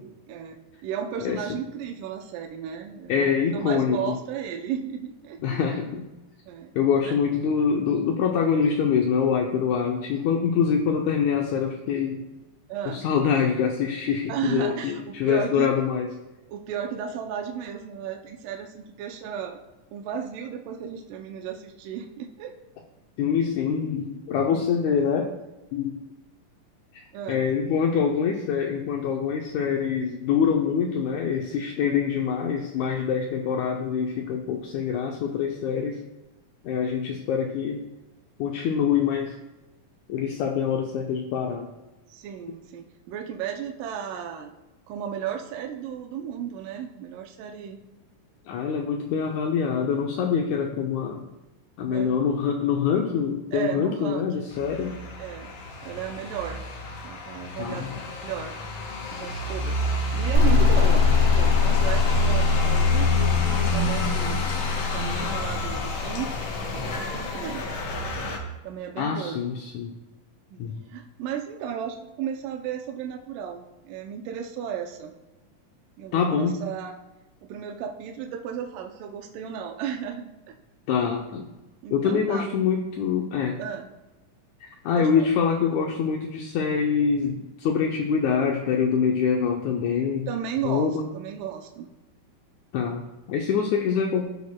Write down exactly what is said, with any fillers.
É. E é um personagem incrível na série, né? O É que eu mais icônico. gosto é ele. É. Eu gosto muito do, do, do protagonista mesmo, né? O Walter White. Inclu- Inclusive, quando eu terminei a série, eu fiquei com Ah, saudade de assistir. Queria que o tivesse pior durado que mais. o pior que dá saudade mesmo, né? Tem série assim que deixa um vazio depois que a gente termina de assistir. Sim, sim. Pra você ver, né? É, É, enquanto algumas, sé- enquanto algumas séries duram muito, né? E se estendem demais, mais de dez temporadas e fica um pouco sem graça, outras séries, é, a gente espera que continue, mas eles sabem a hora certa de parar. sim, sim. Breaking Bad tá como a melhor série do, do mundo, né? Melhor série. Ah, ela é muito bem avaliada. Eu não sabia que era como a, a melhor no, ran- no ranking, tem um É, no ranking, né, de ranking. série. É, ela é a melhor. Ela tá avaliada Ah, como a melhor das todas. E é muito boa. Tem umas lésbias que ela faz, também caminhada, assim. É, também é bem ah, boa. sim, sim. Mas então, eu acho que vou começar a ver Sobrenatural. É, me interessou essa. Eu vou Tá bom. começar o primeiro capítulo e depois eu falo se eu gostei ou não. Tá, tá. Eu Então também gosto tá. muito. É. Ah, Ah, pode eu ia te falar. falar que eu gosto muito de séries sobre a antiguidade, período medieval também, Também gosto, Roma. também gosto. Tá. Aí se você quiser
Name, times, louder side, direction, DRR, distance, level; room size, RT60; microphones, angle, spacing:
voice 1, 0.0-5.6 6.5-6.7 7.1-7.2 12.7-13.1 14.3-15.7 16.5-19.6 19.9-22.5 27.1-27.5 42.1-44.5 44.9-47.8 51.9-52.2 53.5-54.5 55.2-55.5 55.8-56.6 57.0-58.6 59.1-59.8 60.1-64.5 64.9-66.4 67.0-67.7 68.6-69.5 70.5-70.6 70.9-75.1 76.0-77.0 77.4-80.6 81.8-82.5 83.6-83.9 85.0-85.3 90.3-91.9, right 8 dB, 80° right, 4 dB, 2.1 m, -34 dB
voice 2, 3.1-4.2 5.4-6.0 6.7-12.3 12.8-16.1 23.2-25.3 25.7-26.0 26.9-36.0 36.6-37.8 38.4-39.4 40.1-41.7 48.5-51.3 51.8-55.0 57.6-57.9 69.0-70.0 70.6-70.8 76.1-76.6 80.9-81.5 81.9-83.6 84.6-90.3 90.6-91.0 92.7-94.2, left 6 dB, 85° left, 2 dB, 1.7 m, -25 dB
sound 1, 54.5-68.4, left 1 dB, 65° left, 2.2 m, -28 dB
sound 2, 60.3-67.9, left 6 dB, 25° left, 2.5 m, -23 dB
14.0 x 5.2 x 2.2 m, 1.0 s
omnidirectional pair, 3.9 m